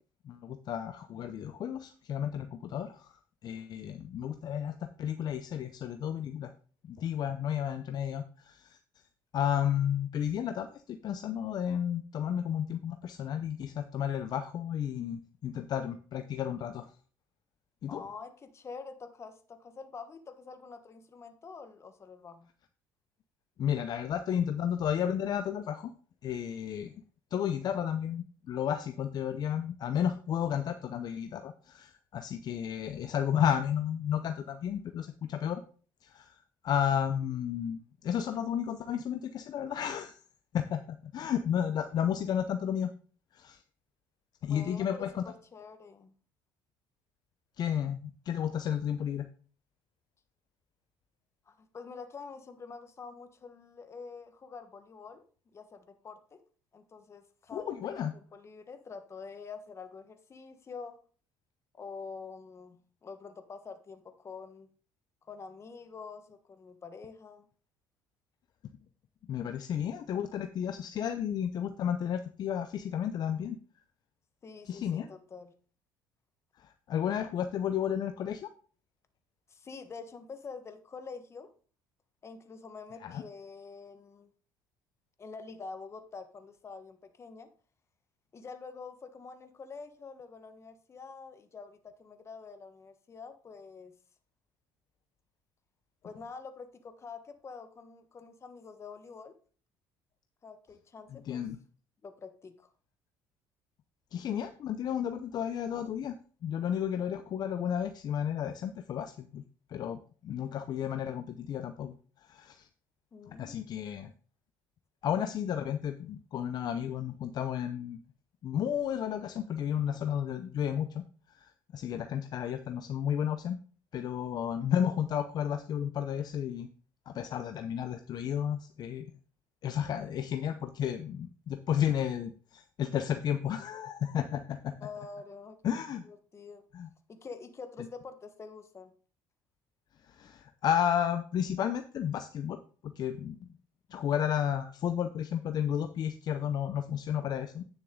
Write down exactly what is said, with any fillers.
Me gusta jugar videojuegos, generalmente en el computador. Eh, me gusta ver hartas películas y series, sobre todo películas antiguas, nuevas, entre medio. Am, pero hoy día en la tarde estoy pensando en tomarme como un tiempo más personal y quizás tomar el bajo y intentar practicar un rato. ¿Y tú? Ay, qué chévere. ¿Tocas, tocas el bajo y tocas algún otro instrumento o, o solo el bajo? Mira, la verdad estoy intentando todavía aprender a tocar bajo. Eh, toco guitarra también, lo básico en teoría. Al menos puedo cantar tocando guitarra. Así que es algo más ameno. No no canto tan bien, pero se escucha peor. Am, esos son los únicos dos instrumentos que sé, la verdad. No, la, la música no es tanto lo mío. ¿Y a ti qué Bueno, me pero puedes súper contar? chévere. ¿Qué, qué te gusta hacer en tu tiempo libre? Ay, pues mira que a mí siempre me ha gustado mucho el, eh, jugar voleibol y hacer deporte. Entonces, cada ¡Uh, qué que tengo buena! tiempo libre, trato de hacer algo de ejercicio o, o de pronto pasar tiempo con, con amigos o con mi pareja. Me parece bien, te gusta la actividad social y te gusta mantenerte activa físicamente también. Sí, Qué sí, sí, genial. total. ¿Alguna vez jugaste voleibol en el colegio? Sí, de hecho empecé desde el colegio e incluso me metí Ya. en, en la Liga de Bogotá cuando estaba bien pequeña. Y ya luego fue como en el colegio, luego en la universidad y ya ahorita que me gradué de la universidad, pues, pues nada, lo practico cada que puedo con, con mis amigos de voleibol, cada que hay chance, Entiendo. pues lo practico. Qué genial, mantienes un deporte todavía de toda tu vida. Yo lo único que logré jugar alguna vez de manera decente fue básquetbol, pero nunca jugué de manera competitiva tampoco. Así Mm, que, aún así, de repente con unos amigos nos juntamos en muy rara ocasión porque vivo en una zona donde llueve mucho, así que las canchas abiertas no son muy buena opción, pero nos hemos juntado a jugar básquetbol un par de veces y a pesar de terminar destruidos, eh, es, baja- es genial porque después viene el, el tercer tiempo. claro, qué divertido. ¿Y qué, y qué otros deportes te gustan? Ah, principalmente el básquetbol, porque jugar a la fútbol, por ejemplo, tengo dos pies izquierdos, no, no funciona para eso.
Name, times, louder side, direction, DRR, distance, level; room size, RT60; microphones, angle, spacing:
voice 1, 0.2-3.1 3.4-6.5 6.8-8.8 9.3-16.9 17.8-18.0 23.6-25.9 26.2-26.9 27.3-35.6 36.0-36.4 36.6-40.2 40.5-42.9 43.3-43.6 44.4-45.2 47.6-49.3 57.5-58.1 69.3-73.6 74.7-75.1 76.6-78.5 83.0-83.2 101.3-101.6 104.1-106.2 106.4-109.4 109.7-111.9 112.2-112.7 113.3-114.1 115.0-118.0 118.4-121.0 121.3-123.6 123.9-126.7 127.1-129.1 129.6-134.7 135.6-136.0 136.7-136.9 140.1-143.5 143.9-147.6, left 9 dB, 50° left, 9 dB, 0.6 m, -32 dB
voice 2, 17.9-22.5 44.4-46.1 51.5-55.3 55.5-56.4 56.7-61.0 61.7-64.7 65.2-67.5 74.4-75.5 79.5-81.5 82.2-84.3 85.2-87.5 88.3-93.9 96.0-99.4 100.4-101.4 102.0-102.7 113.1-113.6 134.8-135.6 136.1-136.6 137.1-138.9, left 5 dB, 30° left, 9 dB, 1.3 m, -46 dB
9.5 x 6.6 x 3.8 m, 0.40 s
cardioid pair, 105°, 9 cm